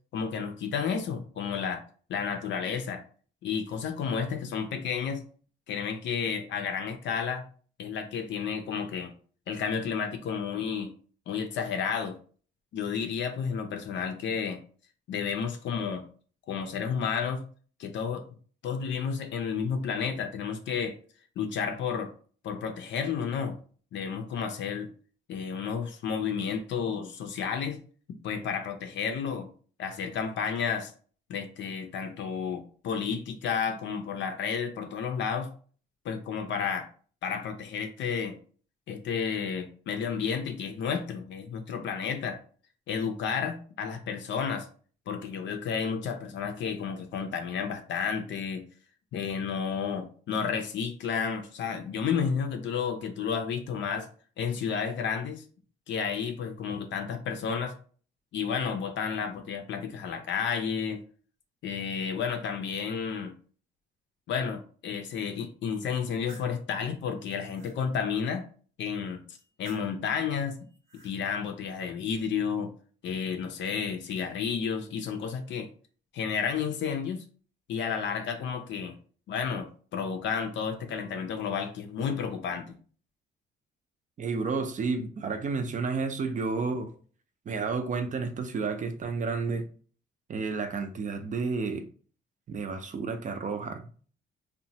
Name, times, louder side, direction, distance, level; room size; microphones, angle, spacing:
voice 1, 0.1-1.8 2.1-3.0 3.4-5.2 5.7-7.5 7.8-9.1 9.5-10.9 11.3-12.2 12.7-14.6 15.1-16.1 16.5-17.4 17.8-18.2 18.6-21.0 21.4-22.1 22.4-23.6 23.9-24.9 25.3-27.8 28.2-29.5 29.8-30.9 31.3-35.5 36.0-36.9 37.2-38.4 38.9-42.4 42.9-44.7 45.1-48.6 49.1-54.1 54.4-55.4 55.9-57.7 58.3-61.0 61.6-63.3 64.3-68.4 68.8-69.2 69.6-70.6 70.9-72.7 73.0-75.7 76.1-77.3 77.7-79.0 79.3-82.7, left 6 dB, 70° left, 0.5 m, -31 dB
sound 1, 65.9-66.6 67.1-67.8 69.4-70.1 70.7-71.2, right 2 dB, 65° right, 1.1 m, -53 dB
voice 2, 84.2-86.9 87.5-89.6 90.3-91.8 92.5-93.9, right 4 dB, 40° right, 0.5 m, -31 dB
2.9 x 2.2 x 2.7 m
cardioid pair, 90°, 20 cm